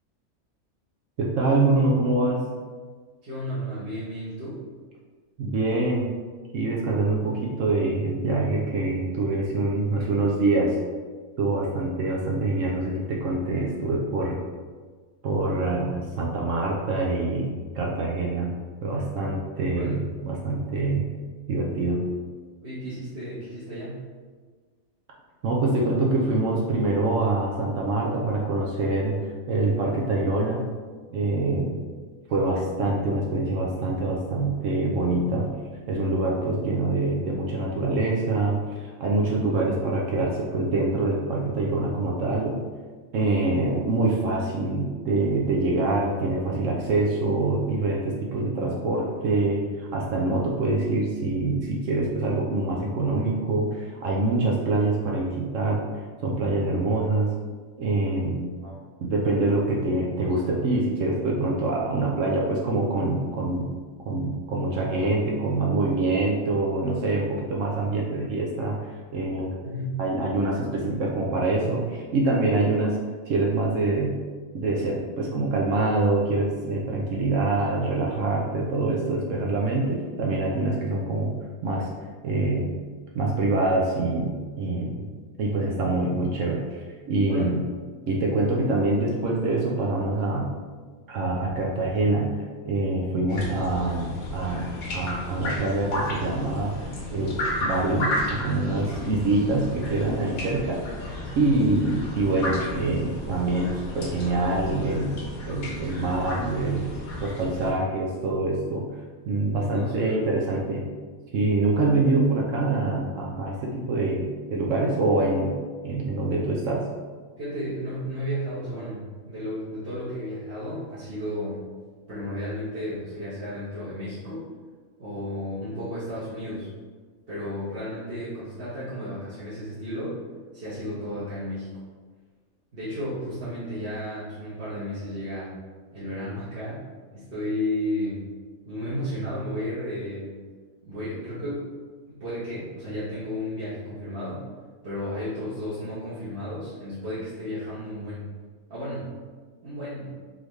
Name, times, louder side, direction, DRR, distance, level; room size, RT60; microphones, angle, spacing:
voice 1, 1.2-2.4 5.4-6.1 6.5-10.7 11.4-14.4 15.2-18.5 18.8-21.1 21.5-22.0 25.4-30.6 31.1-31.8 32.3-35.5 35.9-42.6 43.1-55.9 56.2-57.3 57.8-58.5 59.0-63.7 64.0-69.6 70.0-73.0 73.3-74.1 74.5-81.3 81.6-81.9 82.2-82.7 83.1-85.1 85.4-87.6 88.1-90.5 91.1-92.3 92.6-105.2 105.5-106.9 107.2-108.9 109.3-110.9 111.3-115.5 115.8-116.8, right 2 dB, 70° right, -2 dB, 0.9 m, -25 dB
voice 2, 3.2-4.6 19.7-20.0 22.6-24.0 32.3-32.6 48.3-48.5 58.6-58.8 69.6-70.0 87.3-87.6 93.3-93.5 109.7-110.4 116.1-116.5 117.4-121.6 122.1-124.5 125.0-126.7 127.3-130.2 130.5-131.8 132.7-135.5 135.9-136.9 137.1-138.3 138.6-140.4 140.8-141.7 142.1-144.4 144.8-148.2 148.7-149.2 149.6-150.1, equal, 45° right, -12 dB, 1.1 m, -33 dB
sound 1, 93.3-107.7, left 1 dB, 80° left, 1.3 m, -33 dB
3.8 x 3.2 x 3.1 m, 1.5 s
omnidirectional pair, 1.5 m